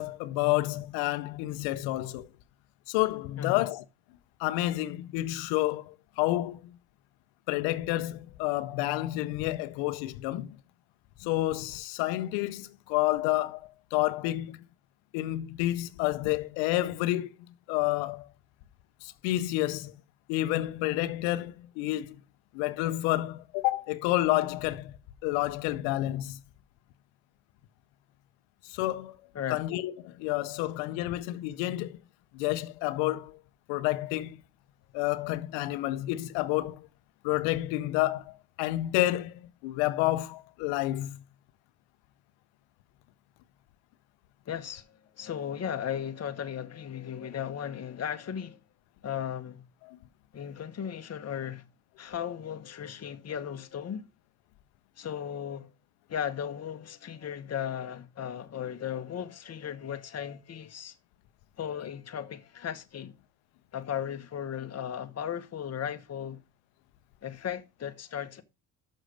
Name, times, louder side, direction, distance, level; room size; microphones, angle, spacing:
voice 1, 0.0-2.3 2.9-3.8 4.4-6.8 7.5-10.6 11.2-14.6 15.1-17.4 17.7-18.3 19.0-19.9 20.3-22.2 22.5-25.0 25.2-26.4 28.6-29.2 29.5-32.0 32.3-33.4 33.7-34.4 34.9-36.9 37.2-41.2 49.9-50.0, left 16 dB, 85° left, 0.7 m, -29 dB
voice 2, 44.5-48.6 49.0-49.6 50.3-51.6 52.0-54.1 55.0-55.7 56.1-60.9 61.6-63.1 63.7-66.4 67.2-68.4, left 9 dB, 35° left, 1.2 m, -36 dB
6.4 x 6.4 x 6.4 m
supercardioid pair, 90°, 45 cm